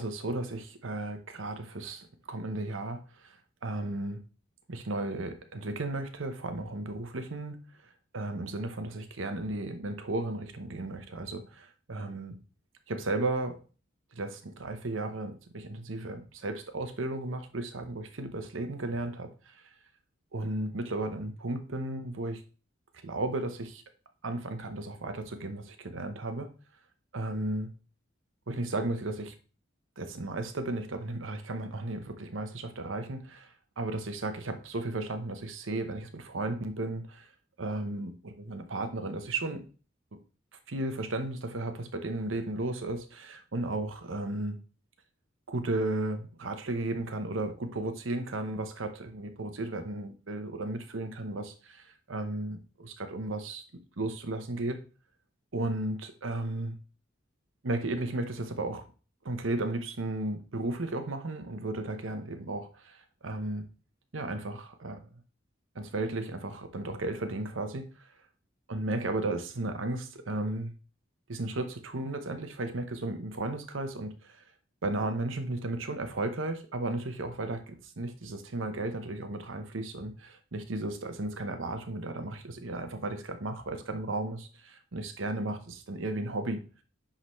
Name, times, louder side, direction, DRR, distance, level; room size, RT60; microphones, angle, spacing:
voice 1, 0.0-4.2 4.7-7.6 8.1-12.4 12.9-13.6 14.1-19.6 20.3-22.4 23.0-23.8 24.2-26.5 27.1-27.7 28.5-29.3 30.0-33.5 33.8-37.3 37.6-39.7 40.7-44.6 45.5-53.6 54.0-54.8 55.5-56.8 57.6-58.8 59.2-63.6 64.1-65.0 65.7-67.9 68.7-70.7 71.3-74.4 74.8-86.6, right 2 dB, 75° right, 7 dB, 0.9 m, -34 dB
9.9 x 3.8 x 3.1 m, 0.37 s
head